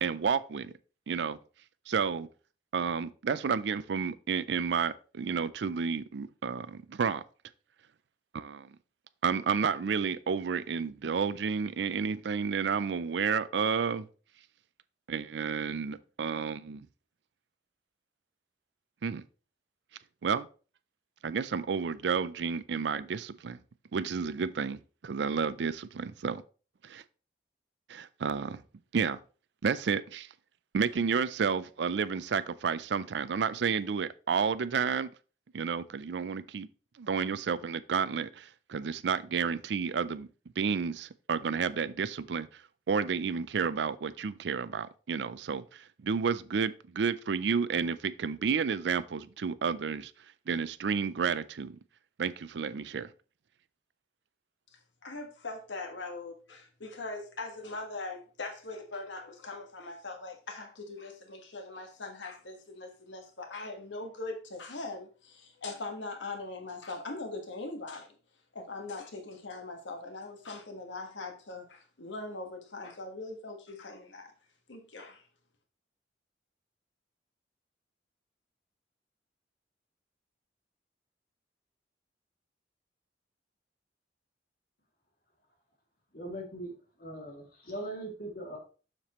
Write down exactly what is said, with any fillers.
and walk with it, you know. So um, that's what I'm getting from in, in my, you know, to the uh, prompt. Um, I'm I'm not really overindulging in anything that I'm aware of, and um, hmm, well, I guess I'm overindulging in my discipline, which is a good thing because I love discipline. So, uh, yeah, that's it. Making yourself a living sacrifice sometimes. I'm not saying do it all the time, you know, because you don't want to keep throwing yourself in the gauntlet, because it's not guaranteed other beings are going to have that discipline or they even care about what you care about, you know. So do what's good good for you, and if it can be an example to others, then extreme gratitude. Thank you for letting me share. I have felt that, Raul, because as a mother, that's where the burnout was coming from. I felt like I have to do this and make sure that my son has this and this and this, but I am no good to him if I'm not honoring myself. I'm no good to anybody if I'm not taking care of myself, and that was something that I had to learn over time. So I really felt you saying that. Thank you. Y'all make me, uh, y'all let me think of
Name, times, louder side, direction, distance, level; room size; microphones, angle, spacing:
voice 1, 0.0-0.7 1.1-1.4 1.9-2.3 2.7-7.2 8.3-8.8 9.2-14.1 15.1-16.9 19.0-19.2 20.2-20.5 21.2-23.6 23.9-26.4 26.8-27.0 27.9-28.6 28.9-29.2 29.6-30.3 30.7-35.1 35.5-36.7 37.0-40.3 40.6-42.6 42.9-50.1 50.5-51.8 52.2-53.1, right 6 dB, 70° right, 0.4 m, -31 dB
voice 2, 55.0-68.1 68.5-74.3 74.7-75.2, left 3 dB, 85° left, 1.5 m, -41 dB
voice 3, 86.1-86.7 87.0-88.6, right 1 dB, 55° left, 2.5 m, -40 dB
7.1 x 6.7 x 3.0 m
head